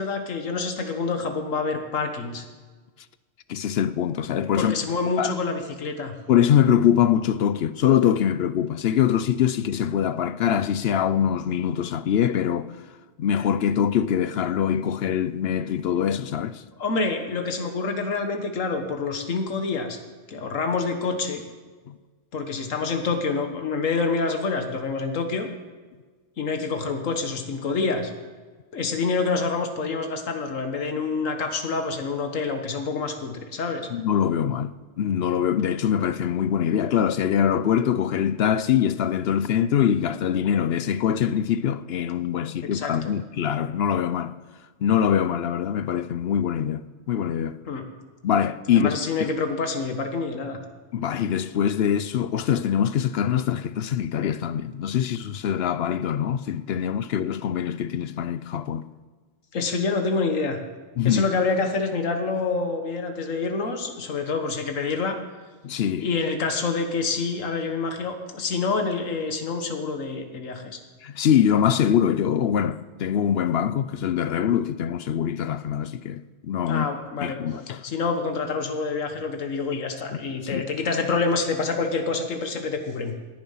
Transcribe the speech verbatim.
verdad que yo no sé hasta qué punto en Japón va a haber parkings. Ese es el punto, ¿sabes? Por Porque eso, se mueve mucho con la bicicleta. por eso me preocupa mucho Tokio. Solo Tokio me preocupa. Sé que otros sitios sí que se puede aparcar, así sea unos minutos a pie, pero mejor que Tokio que dejarlo y coger el metro y todo eso, ¿sabes? Hombre, lo que se me ocurre que realmente, claro, por los cinco días que ahorramos de coche, porque si estamos en Tokio, no, en vez de dormir a las afueras, dormimos en Tokio y no hay que coger un coche esos cinco días. Ese dinero que nos ahorramos podríamos gastárnoslo en vez de en una cápsula, pues en un hotel, aunque sea un poco más cutre, ¿sabes? No lo veo mal. No lo veo. De hecho, me parece muy buena idea. Claro, si hay llegar al aeropuerto, coger el taxi y estar dentro del centro y gastar el dinero de ese coche en principio en un buen sitio para Exacto. mí. Claro, no lo veo mal. No lo veo mal, la verdad, me parece muy buena idea. Muy buena idea. Mm. Vale, y Además, así no hay que preocuparse ni de parking ni de nada. vale, y después de eso, ostras, tenemos que sacar unas tarjetas sanitarias también. No sé si eso será válido o no. Si tendríamos que ver los convenios que tiene España y Japón. Eso ya no tengo ni idea. Eso lo que habría que hacer es mirarlo bien antes de irnos, sobre todo por si hay que pedirla. Sí, Y en el caso de que sí, a ver, yo me imagino, si no, en el, eh, si no un seguro de, de viajes. sí, yo más seguro. Yo, bueno, tengo un buen banco, que es el de Revolut, y tengo un seguro internacional, así que no me Ah, vale. fijo mal. Si no, contratar un seguro de viajes, lo que te digo, y ya está. Y te, Sí. te quitas de problemas si te pasa cualquier cosa, siempre, siempre te cubren.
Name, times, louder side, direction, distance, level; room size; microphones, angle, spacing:
voice 1, 0.0-2.4 4.5-6.1 16.8-20.0 20.3-21.4 22.3-25.5 26.4-28.1 28.7-33.9 42.3-43.1 47.7-47.9 48.7-50.6 59.5-60.6 61.0-65.2 66.0-70.8 76.7-77.4 77.8-83.1, left 4 dB, 85° left, 1.7 m, -27 dB
voice 2, 3.5-4.7 5.2-5.4 6.3-12.7 13.2-16.6 21.9-22.0 33.9-34.7 35.0-44.3 44.8-47.6 48.2-48.9 50.9-58.8 61.0-61.2 65.6-66.1 71.0-76.9 77.2-77.8 79.7-79.8 80.1-80.2 80.5-80.6, left 9 dB, 65° left, 0.7 m, -23 dB
18.0 x 11.0 x 5.6 m
omnidirectional pair, 1.3 m